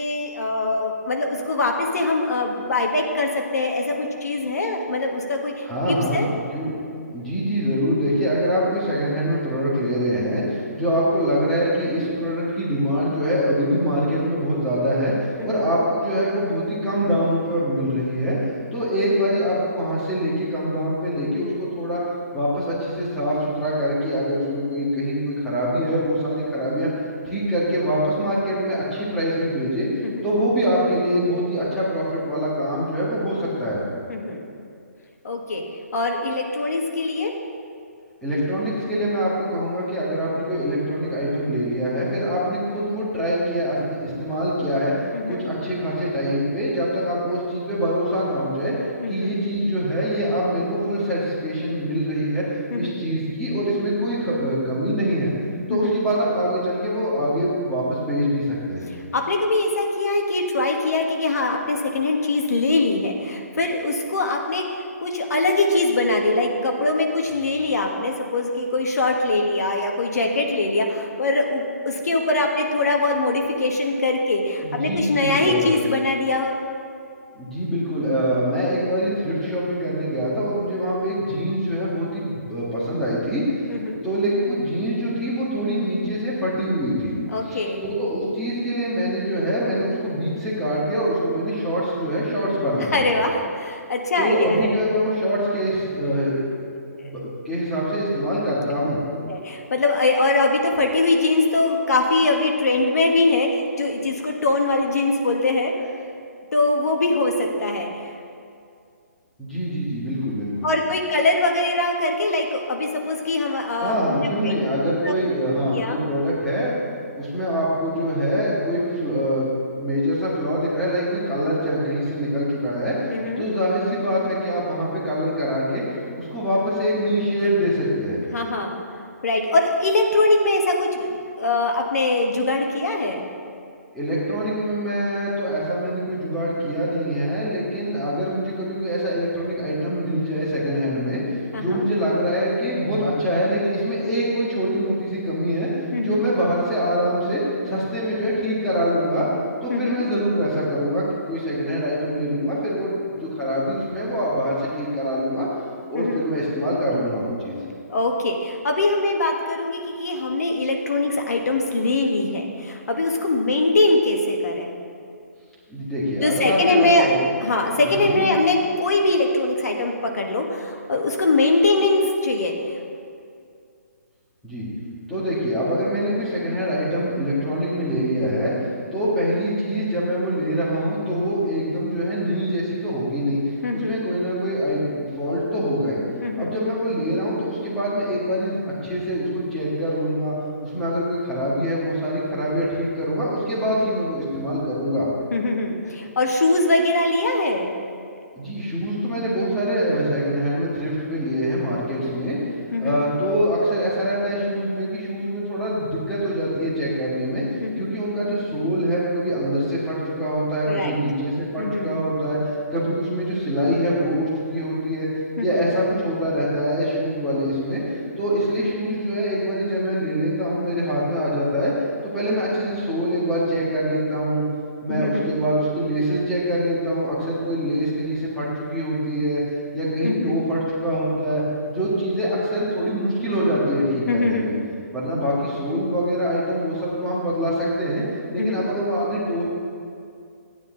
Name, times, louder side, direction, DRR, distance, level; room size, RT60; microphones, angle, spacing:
voice 1, 0.0-6.3 15.4-15.6 30.0-30.3 34.1-34.4 35.2-35.6 35.9-37.3 45.1-45.5 49.0-49.4 52.7-53.0 55.7-56.0 58.9-76.5 83.7-84.0 87.3-87.8 92.9-94.8 97.0-97.1 99.3-105.7 106.5-108.1 110.6-114.5 115.0-115.1 115.6-116.0 123.1-123.4 128.2-128.8 129.2-133.2 141.5-141.9 145.9-146.2 149.7-150.1 155.9-156.2 157.9-164.7 166.2-167.1 167.4-172.8 183.6-184.0 186.2-186.5 195.3-197.7 202.7-203.0 207.6-207.9 210.7-211.0 211.6-212.0 215.4-215.7 224.9-225.3 230.0-230.4 234.1-234.5 238.4-238.7, left 2 dB, 65° left, 2 dB, 1.5 m, -22 dB
voice 2, 5.6-6.2 6.5-6.8 7.1-18.4 18.7-22.0 22.3-26.9 27.2-29.9 30.2-33.8 38.2-44.9 45.3-48.7 49.1-52.4 52.7-55.3 55.7-58.9 74.6-75.7 77.3-83.5 84.0-87.2 87.4-93.1 94.2-96.5 97.0-99.0 109.4-110.7 113.8-116.7 117.1-119.5 119.8-122.9 123.4-125.8 126.1-128.2 133.9-145.7 146.0-149.3 149.6-155.5 155.9-157.6 165.7-167.2 167.7-168.2 174.4-174.7 175.1-178.5 178.9-186.0 186.4-190.3 190.6-195.1 198.4-202.4 202.8-207.4 207.8-215.1 215.4-217.8 218.2-221.7 222.0-224.5 224.8-229.4 229.7-231.4 231.7-234.5 234.9-238.0 238.3-239.4, equal, 5° left, -9 dB, 1.7 m, -24 dB
11.5 x 9.6 x 3.9 m, 2.4 s
hypercardioid pair, 175°, 9 cm